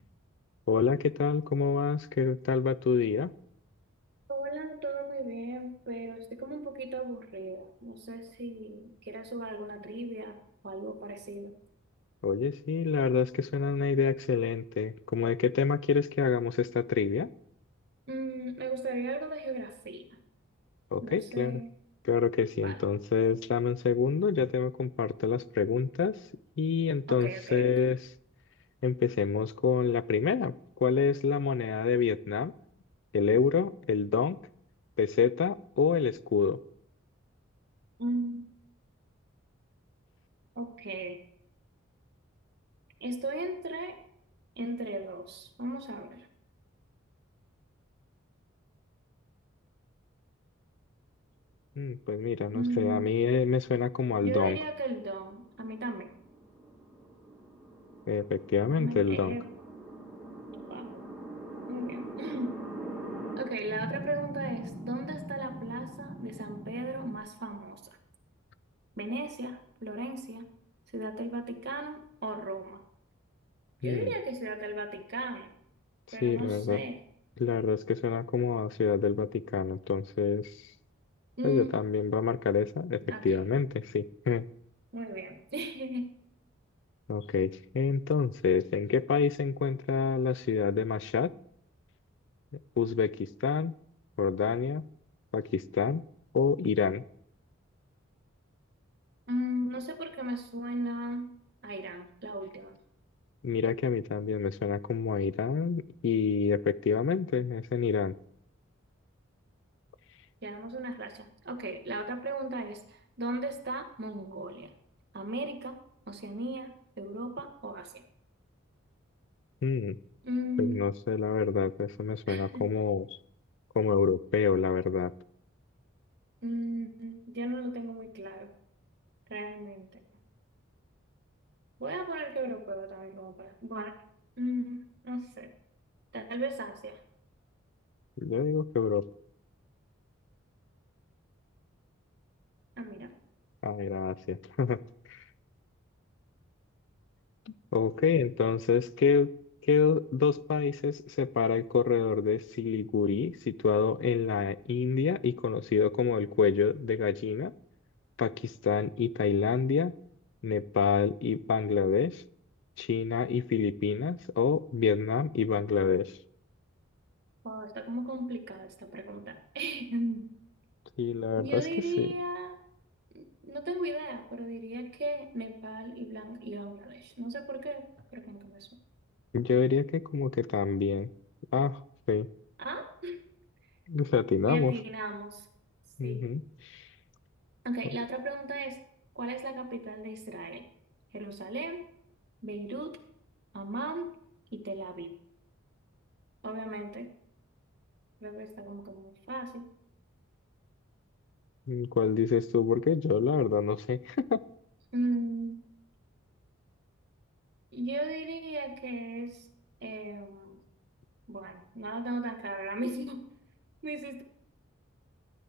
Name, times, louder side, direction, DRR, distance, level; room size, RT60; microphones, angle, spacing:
voice 1, 0.7-3.3 12.2-17.3 20.9-21.6 22.0-26.2 26.6-28.0 28.8-32.5 33.1-34.4 35.0-36.6 51.8-54.6 58.1-59.4 73.8-74.1 76.2-76.8 77.4-80.5 81.4-84.4 87.1-91.3 92.8-93.1 93.4-93.7 94.2-94.8 95.3-96.0 96.3-97.0 103.4-108.1 119.6-120.0 120.6-123.1 123.8-125.1 138.2-139.0 143.6-144.8 145.1-145.2 147.7-149.3 149.6-157.5 158.2-159.9 160.4-162.2 162.8-166.1 171.0-171.6 172.0-172.1 179.3-181.1 181.5-181.8 182.1-182.3 183.9-184.7 186.0-186.4 186.7-186.8 201.7-204.4, left 6 dB, 60° left, 18 dB, 0.3 m, -27 dB
voice 2, 4.3-11.6 18.1-20.2 21.0-21.7 22.6-22.8 27.1-27.7 38.0-38.5 40.6-41.2 43.0-44.0 44.6-46.3 52.5-53.1 54.2-56.1 58.7-59.4 60.7-61.0 61.7-62.6 63.4-67.8 69.0-70.5 70.9-72.8 73.8-75.5 76.1-77.0 81.4-81.8 83.1-83.4 84.9-86.1 99.3-101.3 101.6-102.8 110.4-114.7 115.1-115.8 116.1-118.0 120.2-120.8 122.3-122.6 126.4-128.5 129.3-129.9 131.8-133.9 134.4-135.5 136.1-137.0 142.8-143.1 167.4-170.3 171.4-172.6 173.1-177.8 178.1-178.7 182.6-183.2 184.4-185.4 186.0-186.3 187.6-188.8 189.1-190.6 191.1-191.8 192.4-193.0 193.5-194.1 194.5-195.1 196.4-197.1 198.2-199.7 204.9-205.6 207.7-209.5 209.8-210.6 211.3-213.2 213.8-214.2, right 1 dB, 50° right, 5 dB, 1.2 m, -36 dB
sound 1, 55.0-67.2, right 1 dB, ahead, 2.1 m, -43 dB
13.5 x 9.3 x 3.5 m, 0.68 s
head